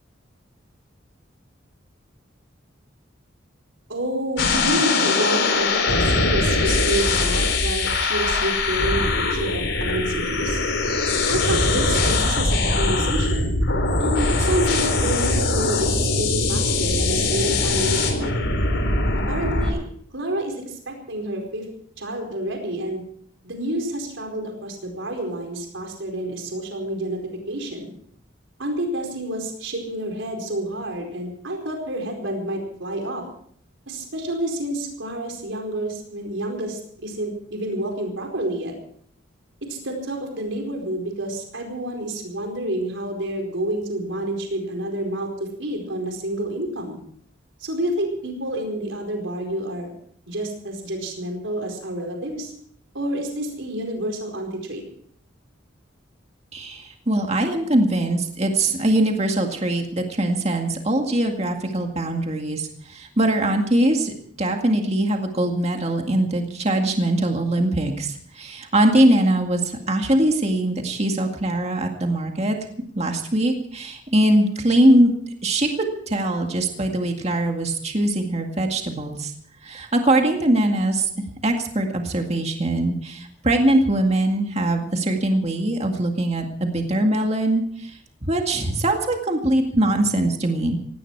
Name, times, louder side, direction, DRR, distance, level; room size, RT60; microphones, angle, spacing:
voice 1, 3.9-10.6 11.3-13.5 14.0-18.3 19.3-19.8 20.1-21.7 22.0-23.0 23.4-27.2 27.5-27.9 28.6-33.2 33.9-38.7 39.7-45.3 45.6-47.0 47.6-49.9 50.3-52.5 52.9-54.8, right 1 dB, 75° right, 2 dB, 4.6 m, -28 dB
sound 1, 4.4-19.7, left 3 dB, 70° left, 3.8 m, -21 dB
voice 2, 56.5-72.6 73.0-75.1 75.4-79.3 79.6-90.8, right 1 dB, 35° right, 3 dB, 2.0 m, -22 dB
18.0 x 17.0 x 4.8 m, 0.62 s
head